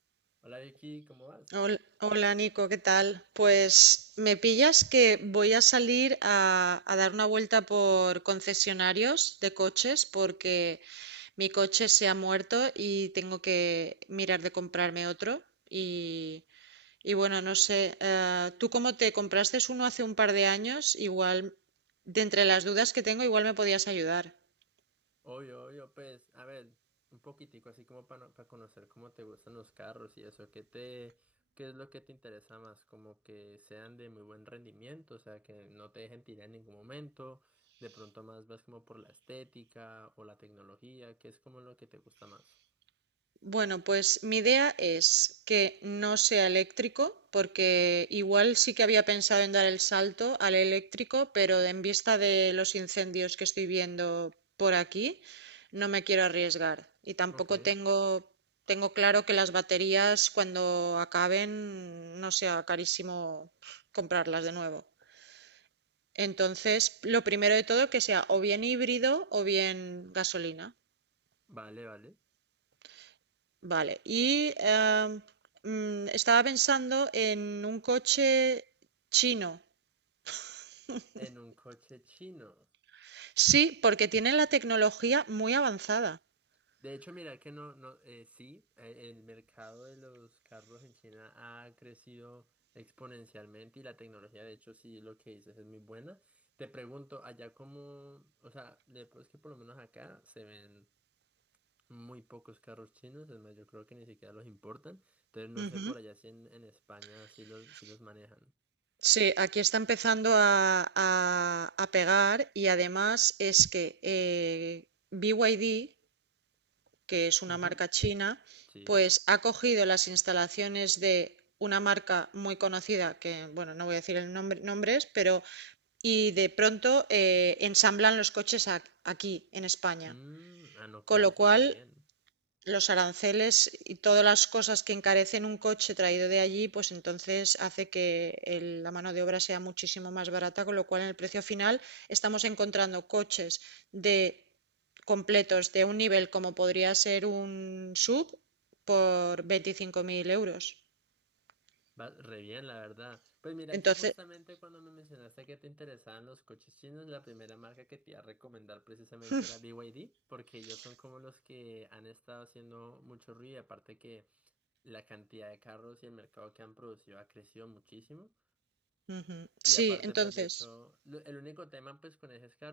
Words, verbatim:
Hola Vicky, ¿cómo vas? Hola, hola, Nico, ¿qué tal? Pues me pillas que voy a salir a, a dar una vuelta por concesionarios de coches porque mi coche se ha muerto y tengo que mirar de comprarme otro. Y, y bueno, no sé, eh, tú como te compraste uno hace un par de años, igual de entre las dudas que tengo, igual me podías ayudar. Obvio, obvio, pues, a ver, un poquitico así como para conocer cómo te gustan los carros y eso, ¿qué te, qué es lo que te interesa más? Como que sean de muy buen rendimiento, o sea, que no te dejen tirar en ningún momento, de pronto más vas como por la estética o la tecnología, ¿qué es como lo que te gusta más? Bueno, pues mi idea es que no sea eléctrico, porque igual sí que había pensado en dar el salto al eléctrico, pero en vista de los incendios que estoy viendo por aquí, no me quiero arriesgar. Y Ok, tampoco tengo, tengo claro que las baterías cuando acaben no sea carísimo comprarlas de nuevo. Entonces, lo primero de todo que sea o bien híbrido o bien gasolina. vale, vale. Vale, y em, mm, estaba pensando en un coche chino. En un coche chino. Sí, porque tiene la tecnología muy avanzada. De hecho, mira que no, no, eh, sí, eh, el mercado de los carros en China ha crecido exponencialmente y la tecnología, de hecho, sí, lo que dices es muy buena. Te pregunto, allá como, o sea, después que por lo menos acá se ven muy pocos carros chinos, es más, yo creo que ni siquiera los importan. Entonces no sé Ujú. por allá si en, en España sí los, sí los manejan. Sí, aquí está empezando a, a- a pegar y además es que eh, B Y D, que es una Ujú, marca china, sí, pues ha cogido las instalaciones de una marca muy conocida, que bueno, no voy a decir el nombre, nombres, pero y de pronto eh, ensamblan los coches ac- aquí, en España. mm, ah, no, Con lo claro, súper cual, bien. los aranceles y todas las cosas que encarecen un coche traído de allí, pues entonces hace que el- la mano de obra sea muchísimo más barata, con lo cual en el precio final estamos encontrando coches de completos de un nivel como podría ser un sub por veinticinco mil euros. Va re bien, la verdad. Pues mira que Entonces, justamente cuando me mencionaste que te interesaban los coches chinos, la primera marca que te iba a recomendar precisamente era B Y D, porque ellos son como los que han estado haciendo mucho ruido, y aparte que la cantidad de carros y el mercado que han producido ha crecido muchísimo. ujú, Y sí, aparte, pues de entonces, hecho, lo- el único tema pues con ese carro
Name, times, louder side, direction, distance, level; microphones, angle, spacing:
voice 1, 0.4-1.5 25.2-26.8 27.1-42.6 57.3-57.8 71.5-72.2 81.2-82.7 86.8-92.5 92.7-100.9 101.9-108.5 117.5-117.8 118.7-119.0 130.0-131.9 152.0-164.5 164.8-168.3 169.7-172.7, equal, 5° right, 2.9 m, -52 dB
voice 2, 1.5-15.4 15.7-16.4 17.0-21.5 22.1-24.3 43.4-54.3 54.6-58.2 58.7-64.8 65.3-65.4 66.2-70.7 73.0-73.1 73.6-75.2 75.6-78.6 79.1-79.6 80.3-81.0 83.0-86.2 105.6-105.9 109.0-114.8 115.1-115.9 117.1-118.6 118.9-121.3 121.6-125.7 126.0-130.1 131.1-131.7 132.7-144.4 145.1-148.3 148.9-150.7 153.7-154.1 159.3-159.5 169.1-170.6, right 5 dB, 55° right, 0.7 m, -28 dB
head